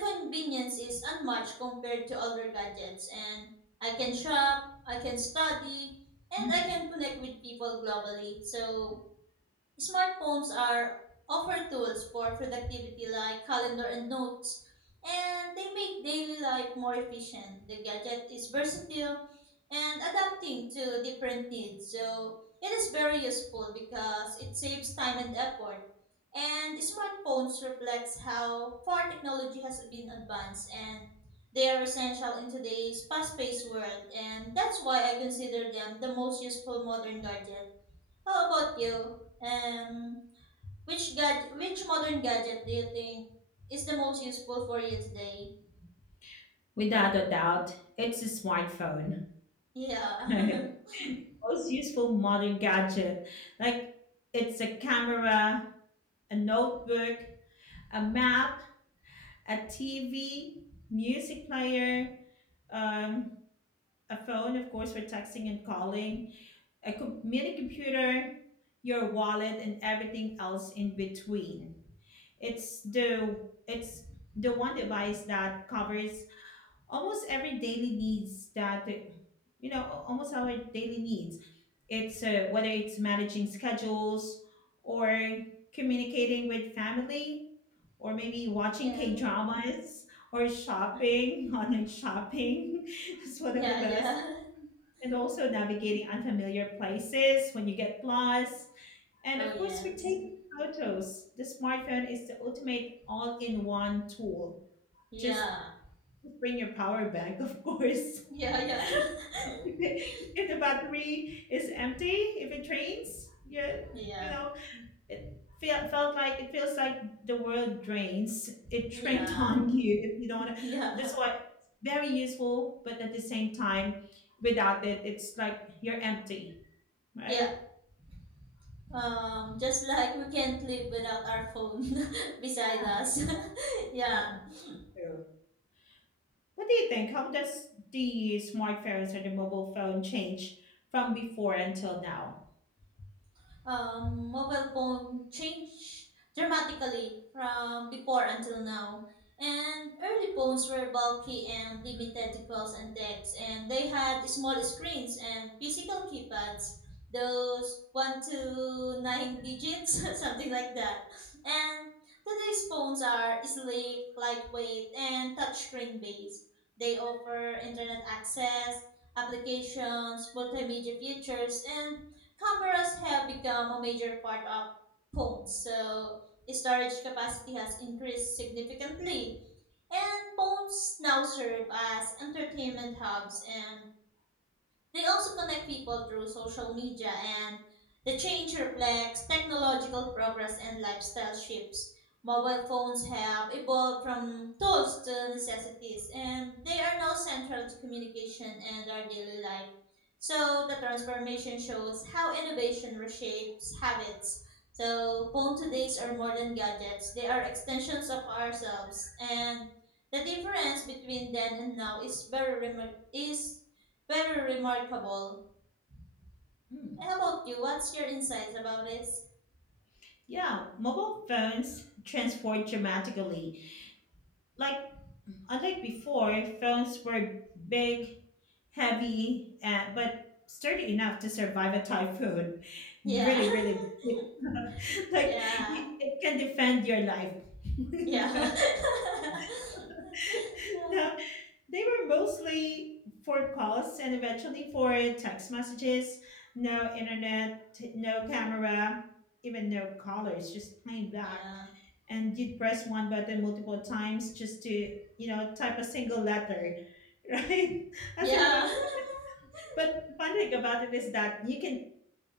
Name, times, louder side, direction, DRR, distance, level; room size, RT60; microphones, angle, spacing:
voice 1, 0.0-3.5 3.8-4.6 4.8-5.9 6.3-8.9 9.8-10.9 11.3-14.5 15.0-19.2 19.7-22.3 22.6-25.8 26.3-31.1 31.5-37.6 38.3-39.1 39.4-40.2 40.9-43.2 43.7-45.5 49.7-51.2 88.8-89.2 90.9-91.0 93.5-94.7 95.2-95.3 99.4-100.3 105.1-105.7 108.3-109.7 110.0-110.2 113.9-114.3 114.7-114.8 118.9-119.5 120.3-121.1 127.3-127.5 128.1-128.2 128.9-134.8 143.6-146.0 146.4-149.0 149.4-156.7 157.1-161.9 162.3-166.3 166.8-168.7 169.1-172.0 172.4-174.6 175.1-176.1 176.5-179.3 179.9-183.9 184.9-187.6 188.1-191.8 192.2-199.6 200.2-204.3 204.8-209.6 210.1-213.5 214.1-215.4 217.0-219.0 233.0-234.2 235.3-235.9 238.1-240.5 240.7-241.1 251.2-251.7 258.2-259.8, right 2 dB, 25° right, -3 dB, 0.6 m, -34 dB
voice 2, 46.8-49.2 49.9-50.5 50.9-51.1 51.4-53.8 54.3-55.6 56.3-57.1 57.6-58.5 59.1-60.5 60.9-62.1 62.7-63.3 64.3-66.5 66.8-68.3 68.8-71.7 72.1-73.4 73.7-74.0 74.4-78.3 78.6-79.0 79.6-81.3 81.9-84.3 84.8-85.4 85.7-87.4 88.0-89.8 90.1-94.0 95.0-98.5 98.8-99.0 99.2-99.7 100.0-100.2 100.5-102.8 103.1-104.5 105.2-105.3 106.4-108.0 108.8-109.0 109.5-110.1 110.4-113.0 113.4-113.9 114.2-114.8 115.1-115.2 115.6-121.3 121.8-123.9 124.4-125.5 125.8-126.5 127.1-127.4 132.6-132.9 134.1-134.4 135.0-135.2 136.6-137.6 137.9-140.5 140.9-142.3 216.7-217.0 220.3-223.9 224.6-224.7 225.3-227.3 227.6-228.1 228.7-230.1 230.5-234.1 234.4-237.3 237.6-238.5 239.4-239.5 239.9-242.8 243.2-249.0 249.4-251.4 252.1-254.9 255.2-256.7 257.2-258.6 259.8-259.9 260.2-261.8, left 2 dB, 40° left, 1 dB, 0.4 m, -32 dB
2.5 x 2.1 x 2.5 m, 0.63 s
head